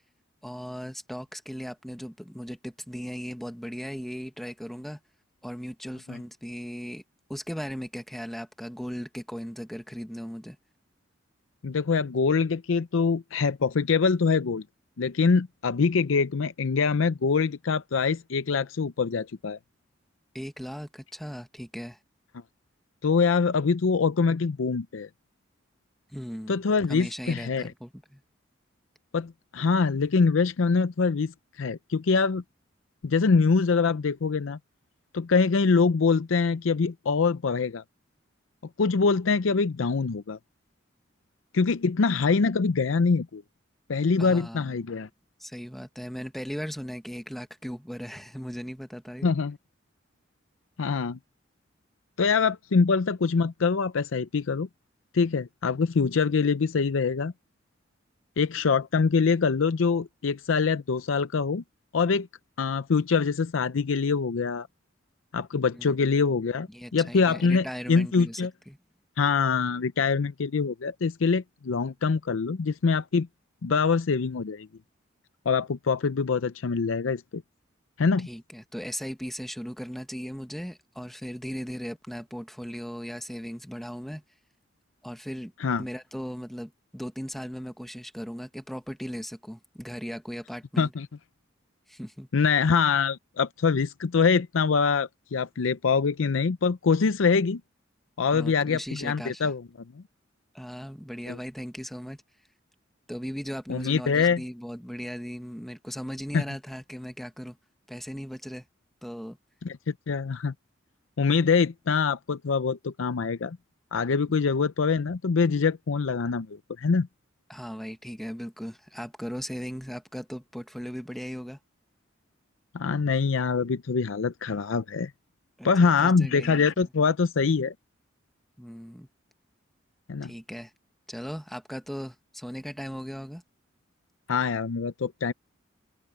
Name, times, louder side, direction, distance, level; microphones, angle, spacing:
voice 1, 0.4-5.0 5.4-7.0 7.3-10.6 20.3-22.0 26.1-26.6 26.9-28.2 44.2-44.9 45.4-49.3 65.7-66.1 66.7-68.4 68.7-68.8 78.3-84.2 85.0-85.5 85.8-90.9 91.9-92.3 98.3-99.5 100.5-102.2 103.1-107.6 107.9-108.6 109.0-109.4 117.5-121.6 125.6-126.9 128.6-129.1 130.2-130.7 131.1-133.4, equal, ahead, 1.1 m, -38 dB
voice 2, 11.6-14.6 15.0-19.6 23.0-25.1 26.5-27.6 29.1-31.3 31.6-32.4 33.0-34.6 35.1-37.8 38.8-40.4 41.5-43.4 43.9-45.1 49.2-49.6 50.8-51.2 52.2-54.7 55.1-57.3 58.4-61.6 61.9-62.3 62.6-64.7 65.3-66.7 66.9-68.5 69.2-73.3 73.6-74.7 75.5-77.4 78.0-78.3 85.6-85.8 90.8-91.1 92.3-97.6 98.2-99.6 101.3-101.4 103.7-104.4 106.3-106.4 109.6-110.5 111.2-113.6 113.9-117.1 122.7-125.1 125.6-127.7 130.1-130.3 134.3-135.3, left 5 dB, 90° left, 0.5 m, -24 dB
head